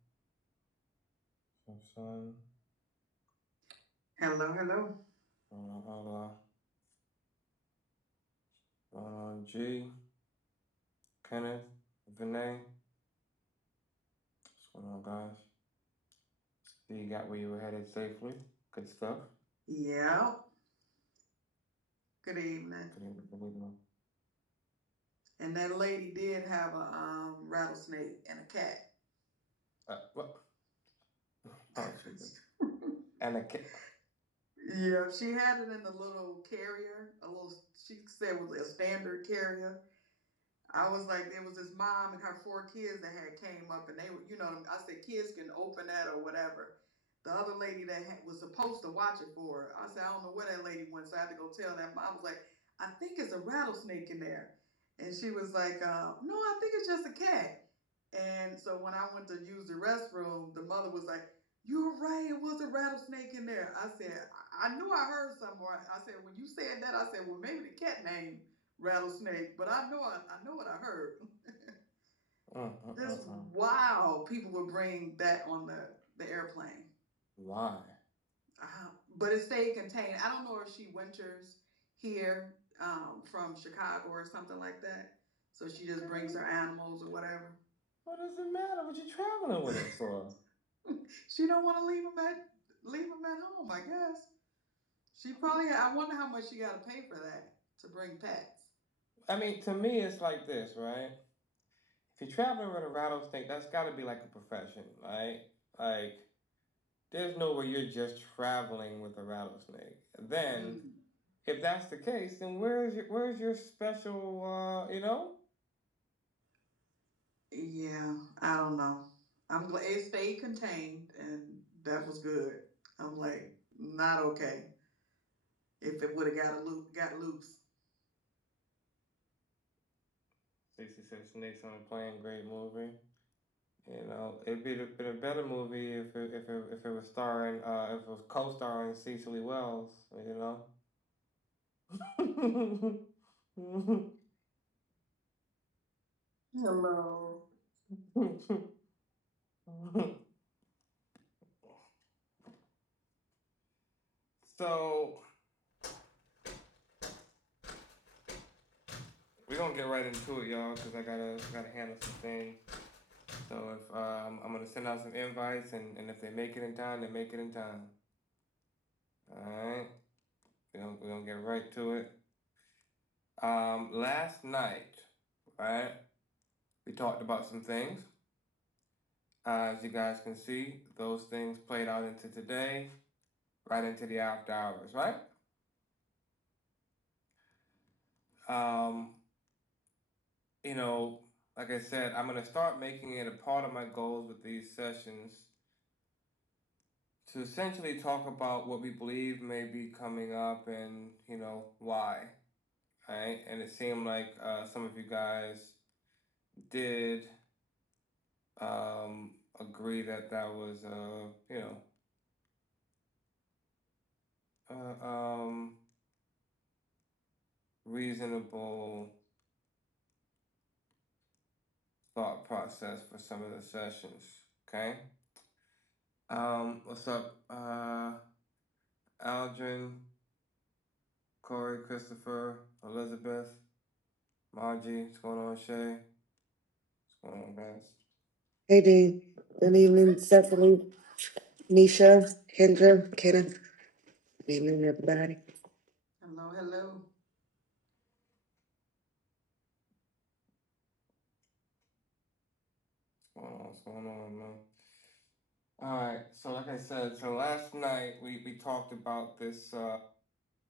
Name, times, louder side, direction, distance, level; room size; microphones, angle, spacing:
voice 1, 1.7-2.4 5.5-6.3 8.9-9.9 11.2-11.6 12.2-12.6 14.7-15.3 16.9-18.4 18.7-19.2 23.0-23.7 29.9-30.3 31.4-32.3 33.2-33.9 72.5-73.4 77.4-78.0 86.0-86.6 88.1-90.3 95.4-95.6 99.3-101.1 102.2-105.4 105.8-106.1 107.1-110.8 111.4-115.3 130.8-132.9 133.9-140.6 141.9-143.0 143.6-144.1 148.1-148.6 149.7-150.1 151.6-151.8 154.6-155.3 159.5-162.5 163.5-167.9 169.3-169.9 170.7-172.1 173.4-175.0 175.6-175.9 176.9-178.0 179.4-182.9 183.7-185.2 188.4-189.1 190.6-191.1 191.6-195.4 197.3-202.3 203.0-205.7 206.7-207.3 208.6-209.3 209.5-211.8 214.7-215.7 217.9-219.1 222.2-224.4 224.7-225.0 226.3-228.2 229.2-230.0 231.4-233.5 234.5-236.0 237.2-237.9 253.4-254.6 254.9-255.0 255.8-260.0, left 1 dB, 15° left, 1.7 m, -39 dB
voice 2, 4.2-4.9 19.7-20.3 22.3-22.9 25.4-28.8 31.8-31.9 32.6-32.9 33.8-33.9 34.6-39.7 40.7-46.7 47.2-52.4 52.8-54.5 55.0-57.5 58.1-61.2 61.6-68.4 68.8-71.3 71.6-71.7 73.0-76.8 78.6-81.4 82.0-82.5 82.8-85.0 85.6-87.5 89.6-89.9 90.8-92.4 92.8-94.2 95.2-97.4 97.8-98.4 110.5-110.8 117.5-119.0 119.5-122.6 123.0-123.5 123.8-124.6 125.8-127.5 146.5-147.4 246.2-247.0, right 3 dB, 80° right, 3.5 m, -37 dB
sound 1, 155.8-156.1 156.4-157.3 157.6-163.5, left 3 dB, 60° left, 5.1 m, -48 dB
voice 3, 238.7-239.1 239.6-240.8 241.2-241.3 241.7-242.3 242.5-243.5 244.5-245.3, right 2 dB, 40° right, 0.7 m, -21 dB
11.5 x 8.3 x 6.6 m
head